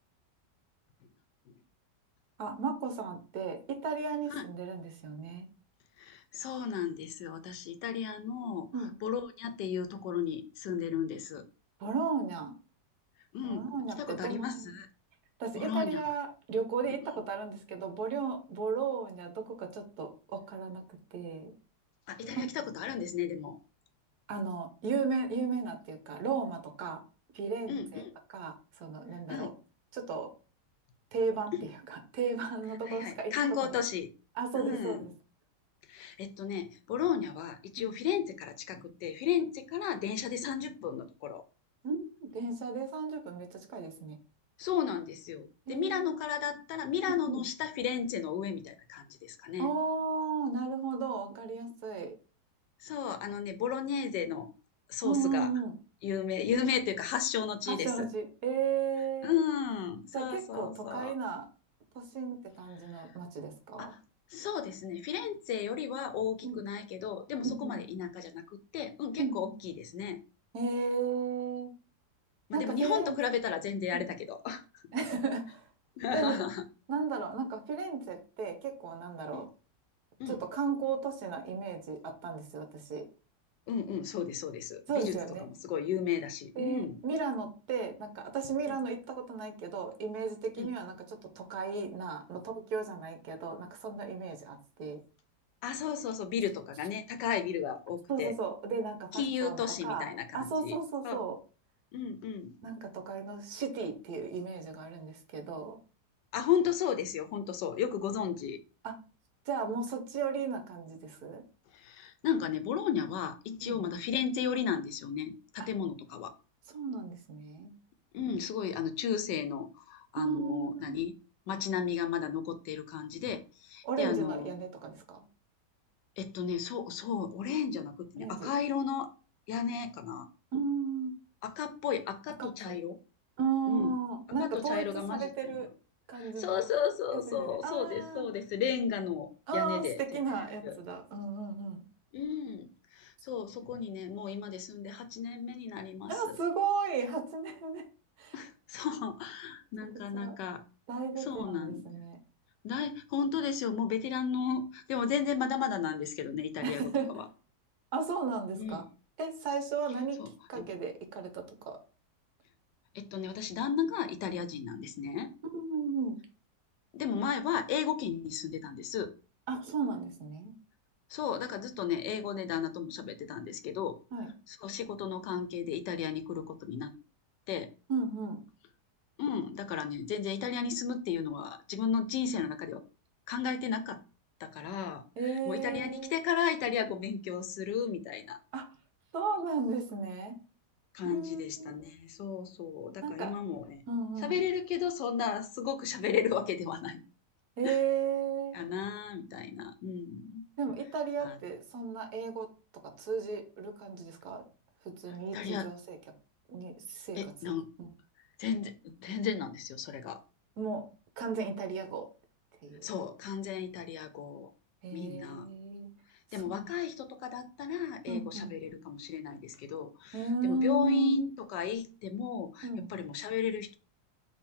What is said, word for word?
あ、マコさんってイタリアにはい、住んでるんですよね。そうなんですよ。私、イタリアのうん。ボローニャっていうところに住んでるんです。ボローニャ。ボロうん。ーニャって来たことあります？どの辺？私、ボイタリローニャ。ア旅行で行ったことあるんですけど、ボリョ、ボローニャどこかちょっとわからなくて、あ、イタリア来たことあるんですね、でも。あの、有名、有名なっていうか、ローマとか、フィレうんうンツェとん。か、その、なんだはい。ろう、ちょっと定番っていうか、定番のところしかはいはい。観光行ったことない。都市。あ、そうです、そううん。です。えっとね、ボローニャは一応フィレンツェから近くて、フィレンツェから電車でさんじゅっぷんのところ。ん電車でさんじゅっぷんめっちゃ近いですね。そうなんですよ。で、ミラえー、ノからだったら、ミラノのうんうん。下、フィレンツェの上みたいな感じですかね。おー、なるほど。わかりやすい。そう、あのね、ボロネーゼのソースうんがうんうん。有名、有名というか発祥の地です。足の地。えー、うん、じゃあそう結構都そうそう。会な都心って感じの街ですか？あ、そうですね。フィレンツェよりは大きくうん。ないけど、でもそこまでうんうん。田舎じゃなくって、うん、結構うん大きいですね。うん。えー、まあでなんかフィレン、も日本と比べたら全然あれだけど。でも、なんだろう、なんかフィレンツェって結構なんだうん、ろう、ちょっとうん、観光都市なイメージあったんですよ、私。うん、うん、そうです、そうです。そう美術とかもですよね。すごい有名だし。うで、ん、ミラノって、なんか私ミラノ行ったことないけど、イメージ的にうん。はなんかちょっと都会な、まあ東京じゃないけど、なんかそんなイメージあって。あ、そうそうそう、ビルとかがね、高いビルが多くそうそうて、そう。で、なんかファッ金融ションと都市みたいか、なあ、感じ。そうそうそうそう。そうん、うん。う。なんか都会のシティっていうイメージがあるんですけど、あ、ほんとそうですよ、ほんとそう。よくご存知。あ、じゃあもうそっち寄りな感じです。うなんかね、ボローニャは一応まん。だフィレンツェ寄りなんですよね。建あ、物とかは。そうなんですね。うん、すごい、あの、中世の、うーあの、ん。何街並みがまだ残っている感じで、で、オレンジの屋あの、根とかですか？えっとね、そう、そう、オレンジじゃなくてね、オレンジ。赤色の屋根かな。うーん。赤っぽい、赤と赤っぽい。う茶色。ーうん。ん。なんか赤と茶色が統一され混じってる。てる感じそうのそうそうやつでね。そう、そうです、そうあです。レンガの屋あ、ああ、素根でで敵なきてる。やつだ。うんうんうん。うん。そう、そこにね、もう今で住んではちねんめになりまあ、す。すごい。はちねんめ。そう、めなかちゃくちゃなか、大ベテランでそうなん、すね。だい、本当ですよ、もうベテランの、でも全然まだまだなんですけどね、イタリア語とかは。あ、そうなんですうん。か。え、最初は何そう。でも、きっかけで行かれたとか？えっとね、私、旦那がイタリア人なんですね。うんうんうん。でも前は英語圏に住んでたんです。あ、そうなんですね。そう、だからずっとね、英語で旦那とも喋ってたんですけど、はい。そう、仕事の関係でイタリアに来ることになって、うんうん。うん、だからね、全然イタリアに住むっていうのは自分の人生の中では考えてなかったから、えもうイタリアに来てかー。らイタリア語勉強するみたいなあ、そうなんですね。へ感じでしたえ。ね。そうそう。だから今なんか、もね、うんうん。喋れるけどそんなすごく喋れるわけではないえかえ。なみたいな。うん。でもイタリアっあ、てそんな英語とか通じる感じですか？普通にイタリア、日常生活に生え、な活。ん、うん。全然、全然なんですよ、それが。もう完全イタリア語っていう。そう、完全イタリア語、へみんな。え。でもそう。若い人とかだったら英語うんう喋れるかもしれないですけど、でも病ん。うーん。院とか行っても、やっぱりうん。もう喋れる人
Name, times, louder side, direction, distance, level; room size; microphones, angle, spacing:
voice 1, 2.4-5.5 8.7-9.0 11.8-12.5 13.4-14.7 15.4-20.8 21.1-21.5 22.2-22.5 24.3-27.0 27.3-28.0 28.3-29.5 29.9-30.3 31.1-33.3 34.3-35.1 37.8-37.9 41.8-44.2 45.7-46.2 47.2-47.5 49.6-52.1 55.0-55.7 57.7-59.3 60.1-61.5 61.9-63.9 66.4-66.6 67.4-67.8 69.2-69.5 70.5-71.7 72.5-73.2 73.9-74.0 74.9-75.7 76.1-76.4 76.9-79.4 80.3-83.0 84.9-85.5 86.6-95.0 98.1-101.4 102.6-105.8 108.8-109.0 109.5-111.4 113.6-113.8 115.6-115.7 116.7-117.7 120.2-121.0 123.8-125.2 128.2-128.5 130.5-131.2 132.4-132.8 133.4-135.7 136.1-136.6 137.1-138.3 139.5-141.8 146.1-147.8 148.2-148.4 150.1-150.4 150.9-152.2 156.6-157.2 157.9-158.8 159.2-160.2 160.5-161.8 165.5-166.2 169.5-170.6 174.1-174.3 177.9-178.4 185.2-186.1 188.5-188.7 189.1-190.4 191.1-191.7 193.0-193.3 193.9-194.4 197.6-198.6 200.6-202.5 203.0-204.4 205.0-206.0 206.5-207.3 207.8-207.9 210.6-210.8 211.2-212.1 212.6-212.9 214.8-215.9 216.3-216.7 218.1-218.5 220.1-221.2 222.6-222.9, right 5 dB, 65° right, 1.4 m, -35 dB
voice 2, 6.0-8.7 9.0-11.5 13.3-13.7 14.0-14.9 15.5-16.0 16.8-17.0 22.1-23.6 27.7-28.1 29.3-29.5 31.5-31.7 32.9-34.1 34.5-35.1 35.9-41.4 44.6-49.7 52.8-54.5 54.9-55.5 56.0-58.1 59.2-61.1 63.8-64.0 64.3-68.4 68.7-70.2 72.5-74.6 76.0-76.6 79.3-79.5 80.2-80.4 83.7-87.0 88.7-88.8 90.6-90.7 95.6-98.3 99.1-100.8 101.0-101.2 101.9-102.6 106.3-108.6 111.7-116.3 118.1-121.1 121.5-124.5 126.2-129.1 129.5-130.3 131.4-133.0 133.7-133.9 134.4-135.6 136.1-140.0 140.6-140.8 142.1-142.7 143.0-146.4 148.3-150.6 151.3-151.8 152.6-156.9 157.1-157.2 158.5-158.8 160.2-160.3 160.5-160.7 162.9-165.3 166.9-169.1 171.1-174.0 174.5-176.9 177.5-177.7 179.2-182.8 183.3-184.0 184.4-185.0 185.5-188.4 190.9-193.8 194.2-197.0 197.6-197.8 198.5-200.5 201.2-201.4 205.3-205.7 207.1-207.7 208.4-210.2 212.8-214.5 214.9-215.5 216.3-220.2 220.4-223.8, left 8 dB, 80° left, 1.2 m, -34 dB
3.6 x 3.3 x 4.3 m
omnidirectional pair, 1.9 m